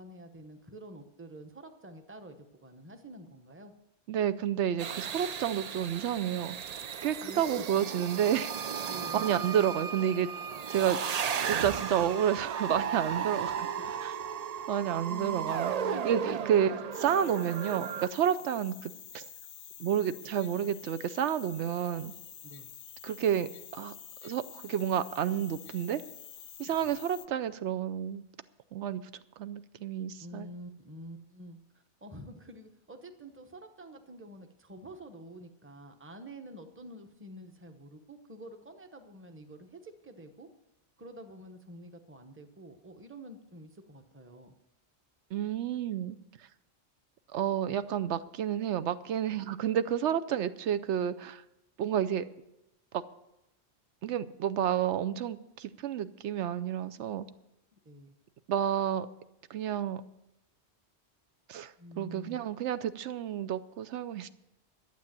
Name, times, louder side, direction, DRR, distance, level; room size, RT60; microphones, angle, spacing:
voice 1, 0.0-3.7 7.2-7.8 8.9-9.3 13.1-13.9 14.3-14.4 15.1-16.4 22.4-22.7 26.8-26.9 30.2-31.6 32.0-40.5 41.0-44.5 57.7-58.2 61.8-62.4, right 1 dB, 10° right, 6 dB, 0.8 m, -48 dB
voice 2, 4.1-6.6 7.0-8.5 9.1-10.3 10.7-11.0 11.5-13.5 14.0-14.1 14.7-15.7 16.0-19.2 19.8-22.1 23.0-23.9 24.2-26.0 26.6-28.2 28.7-29.0 29.4-30.5 45.3-46.2 47.3-51.4 51.8-52.2 52.9-53.0 54.0-57.3 58.5-59.1 59.5-60.0 61.5-64.3, right 9 dB, 80° right, 13 dB, 0.9 m, -30 dB
sound 1, 4.8-18.1, right 7 dB, 55° right, 0.4 m, -35 dB
sound 2, 16.9-27.3, left 9 dB, 60° left, 0.7 m, -48 dB
11.5 x 8.4 x 7.4 m, 0.90 s
omnidirectional pair, 1.2 m